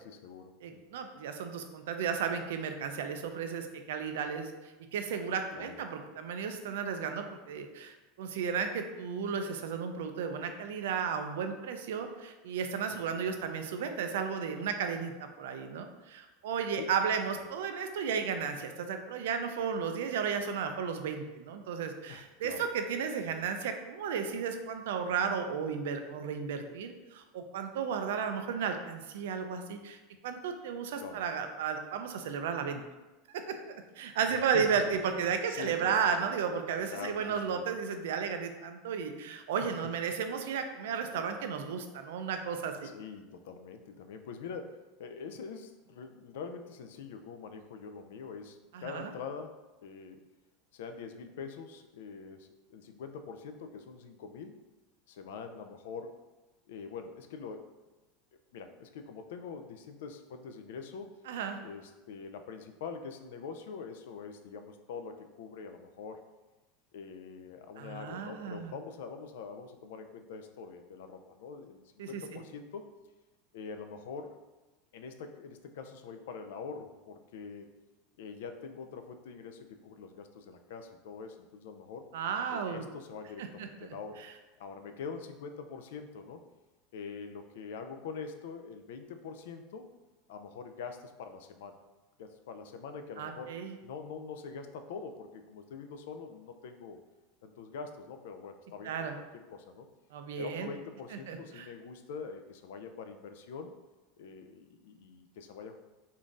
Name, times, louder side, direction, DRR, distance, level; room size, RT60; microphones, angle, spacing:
voice 1, 0.0-1.1 5.5-5.8 13.3-13.5 16.8-16.9 22.1-22.7 31.0-31.2 34.3-36.0 36.9-37.7 39.6-39.7 42.8-49.5 49.8-50.2 50.7-54.6 55.1-56.1 56.7-57.7 58.5-61.1 61.6-66.2 66.9-72.9 73.5-74.4 74.9-77.7 78.2-82.1 82.5-84.2 84.6-86.4 86.9-89.8 90.3-91.8 92.2-97.0 97.4-99.9 100.4-103.7 104.2-105.8, left 5 dB, 75° left, 7 dB, 0.3 m, -44 dB
voice 2, 0.6-4.5 4.9-30.0 30.2-32.8 33.3-33.6 34.0-42.9 48.7-49.1 61.3-61.6 67.8-68.7 72.0-72.4 82.1-82.8 83.4-83.9 93.2-93.7 98.8-99.1 100.1-100.7 101.1-101.7, right 6 dB, 85° right, 6 dB, 0.3 m, -34 dB
3.7 x 2.6 x 2.4 m, 1.1 s
supercardioid pair, 165°, 0 cm